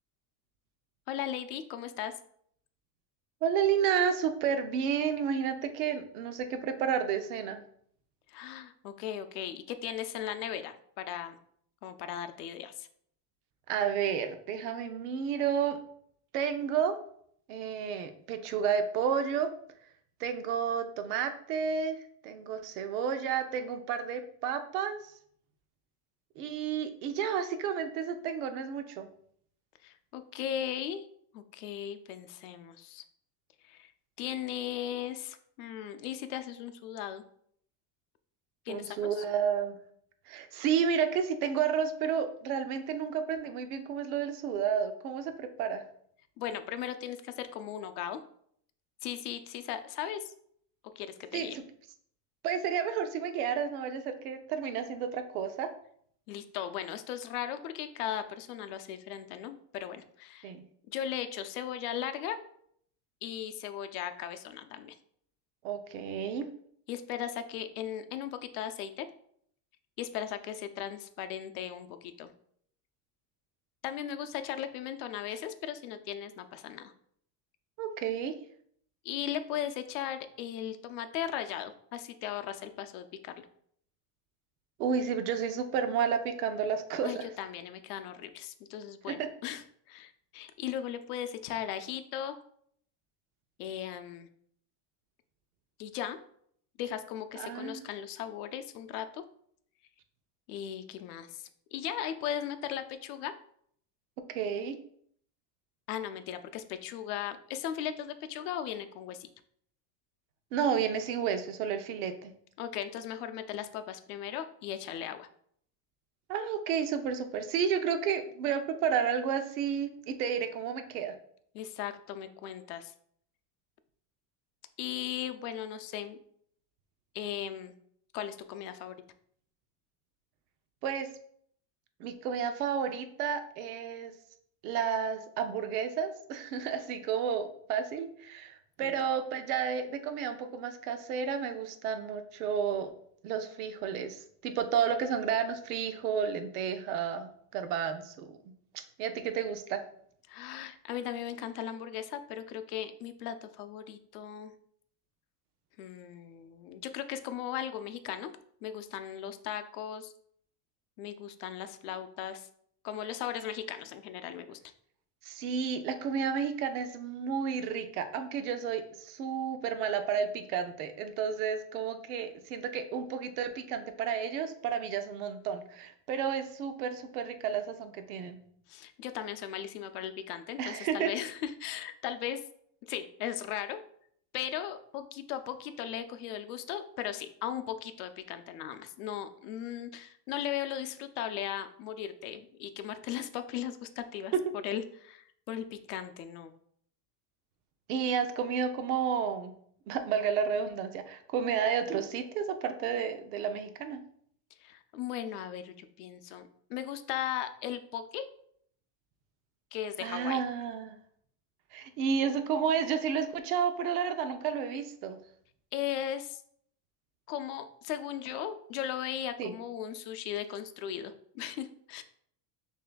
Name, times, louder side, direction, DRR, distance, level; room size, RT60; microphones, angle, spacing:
voice 1, 1.1-2.1 8.3-11.4 11.8-12.9 29.8-31.1 31.3-33.0 33.6-33.9 34.2-37.2 38.7-39.0 46.4-48.2 49.0-50.3 51.0-51.6 56.3-60.5 60.9-62.4 63.2-64.9 66.9-69.1 70.0-72.3 73.8-76.9 79.0-83.5 87.0-92.4 93.6-94.3 95.8-96.2 96.8-99.2 100.5-103.3 105.9-109.3 112.6-115.3 121.5-122.9 124.8-126.2 127.1-127.7 128.1-129.0 138.8-139.0 150.3-154.5 155.8-158.3 158.6-160.1 161.0-162.5 162.8-164.6 178.7-182.4 182.8-183.8 184.3-194.3 194.6-196.5 204.6-208.3 209.7-210.4 215.7-216.4 217.3-222.0, left 10 dB, 85° left, 9 dB, 0.6 m, -37 dB
voice 2, 3.4-7.6 13.7-15.8 16.3-17.0 17.5-19.5 20.2-22.0 22.2-25.1 26.4-29.1 38.7-39.8 40.3-45.8 51.3-51.6 52.4-55.7 60.4-60.6 65.6-66.5 77.8-78.3 84.8-87.3 89.1-89.3 97.4-97.8 104.3-104.8 110.5-112.3 116.3-121.1 130.8-131.1 132.0-134.1 134.6-142.9 143.2-148.4 148.7-149.8 165.2-178.4 180.6-181.1 197.9-199.5 199.9-204.0 210.0-211.0 211.7-215.2 219.4-219.5, right 7 dB, 90° right, 8 dB, 0.7 m, -31 dB
6.6 x 2.7 x 2.3 m, 0.65 s
supercardioid pair, 135°, 45 cm